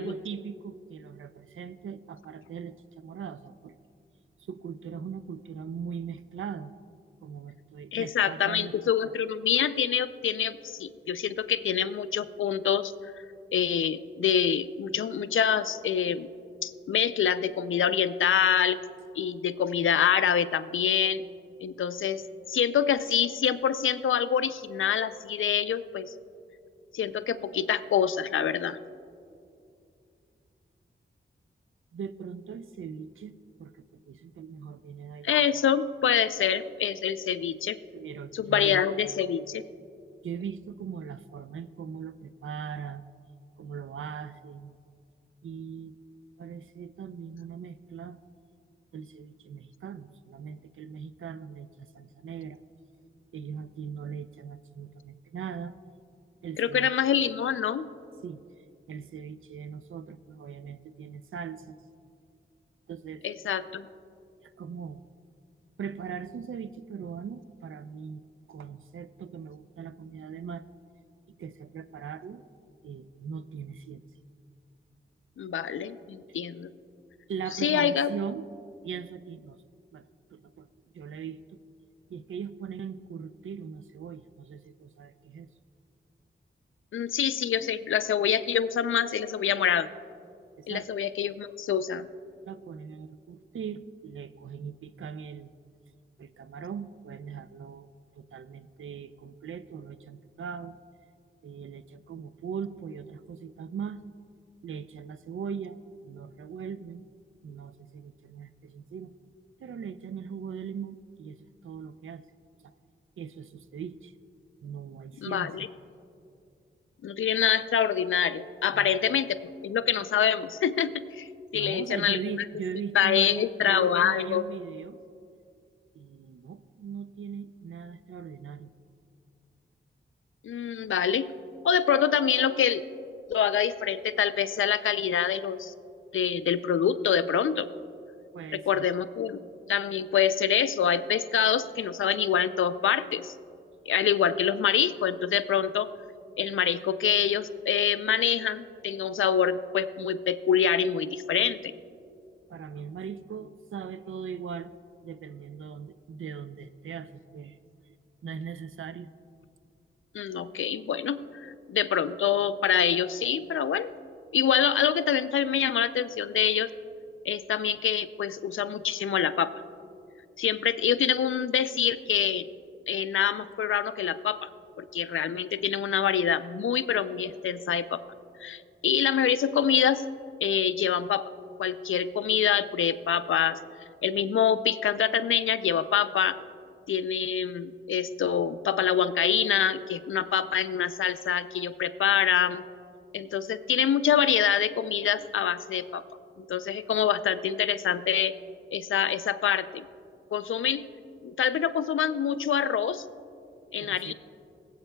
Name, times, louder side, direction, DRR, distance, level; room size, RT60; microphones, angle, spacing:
voice 1, 0.0-3.7 4.4-6.7 7.2-9.1 31.9-35.4 37.9-38.8 40.2-43.1 43.6-44.7 45.4-46.0 46.4-48.2 48.9-52.6 53.3-55.7 56.4-56.9 58.2-58.4 58.9-61.8 62.9-63.2 64.4-65.0 65.8-68.2 68.5-70.6 71.4-72.4 72.8-74.0 77.3-78.5 78.8-79.6 79.9-80.1 80.3-80.7 80.9-81.6 82.1-85.5 90.6-90.9 92.5-95.5 96.2-97.9 98.2-100.8 101.4-104.0 104.6-105.8 106.0-107.0 107.4-109.1 109.6-112.2 112.6-112.7 113.2-114.1 114.6-115.7 118.7-119.1 121.5-125.0 125.9-128.7 138.3-138.9 152.5-154.7 155.0-157.6 157.9-158.0 158.2-159.1 203.8-204.1, right 7 dB, 80° right, 12 dB, 0.4 m, -40 dB
voice 2, 7.9-12.9 13.5-16.3 16.6-18.8 19.2-21.2 21.6-22.2 22.5-26.1 26.9-28.8 35.2-37.8 38.3-39.6 56.6-57.9 63.2-63.9 75.4-76.7 77.6-78.1 86.9-89.9 90.7-92.1 115.2-115.7 117.0-121.3 121.5-122.4 122.9-124.4 130.4-131.3 131.6-132.8 133.3-135.7 136.1-137.7 138.5-139.4 139.7-143.3 143.9-145.9 146.4-151.7 160.1-163.9 164.3-166.7 167.3-169.5 170.4-172.4 172.9-174.5 174.8-178.0 178.4-180.0 180.4-181.2 181.6-183.6 184.0-186.3 186.9-192.6 193.1-196.0 196.4-198.3 198.7-199.8 200.3-200.8 201.2-203.0 203.7-204.1, left 8 dB, 80° left, 14 dB, 0.4 m, -26 dB
22.0 x 8.1 x 2.2 m, 2.5 s
cardioid pair, 65°, 20 cm